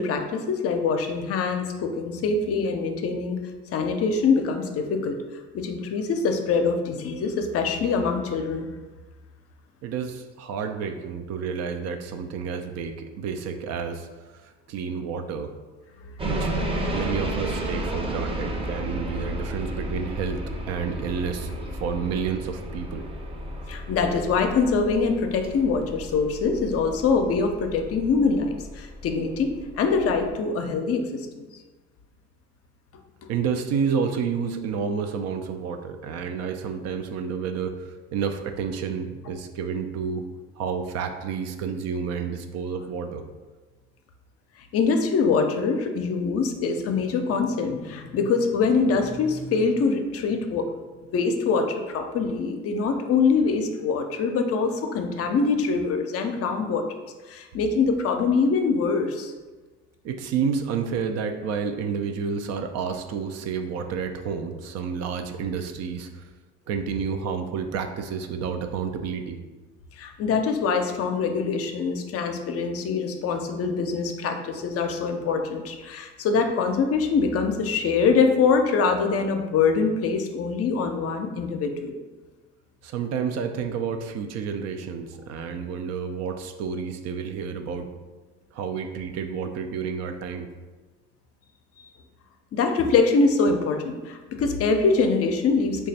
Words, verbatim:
practices like washing hands, cooking safely, and maintaining sanitation becomes difficult, which increases the spread of diseases, especially among children. It is heartbreaking to realize that something as big, basic as clean water, which many of us take for granted, can be the difference between health and illness for millions of people. That is why conserving and protecting water sources is also a way of protecting human lives, dignity, and the right to a healthy existence. Industries also use enormous amounts of water, and I sometimes wonder whether enough attention is given to how factories consume and dispose of water. Industrial water use is a major concern because when industries fail to re- treat wa- wastewater properly, they not only waste water but also contaminate rivers and groundwaters, making the problem even worse. It seems unfair that while individuals are asked to save water at home, some large industries continue harmful practices without accountability. That is why strong regulations, transparency, responsible business practices are so important, so that conservation becomes a shared effort rather than a burden placed only on one individual. Sometimes I think about future generations and wonder what stories they will hear about how we treated water during our time. That reflection is so important because every generation leaves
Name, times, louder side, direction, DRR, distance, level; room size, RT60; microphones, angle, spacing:
voice 1, 0.0-5.2 5.5-8.7 23.7-31.5 44.7-50.7 51.0-56.8 57.3-59.3 70.0-82.0 91.8-91.9 92.5-95.9, left 4 dB, 50° left, 5 dB, 0.5 m, -24 dB
voice 2, 9.8-14.1 14.4-15.5 16.2-16.6 16.9-20.4 20.7-21.5 21.8-23.1 33.3-40.3 40.6-43.2 60.0-66.2 66.7-69.4 82.8-87.9 88.5-90.5, right 6 dB, 55° right, 6 dB, 0.5 m, -30 dB
sound 1, 16.2-30.3, right 1 dB, 20° right, 0.7 m, -33 dB
3.2 x 2.3 x 4.0 m, 1.3 s
hypercardioid pair, 70°, 30 cm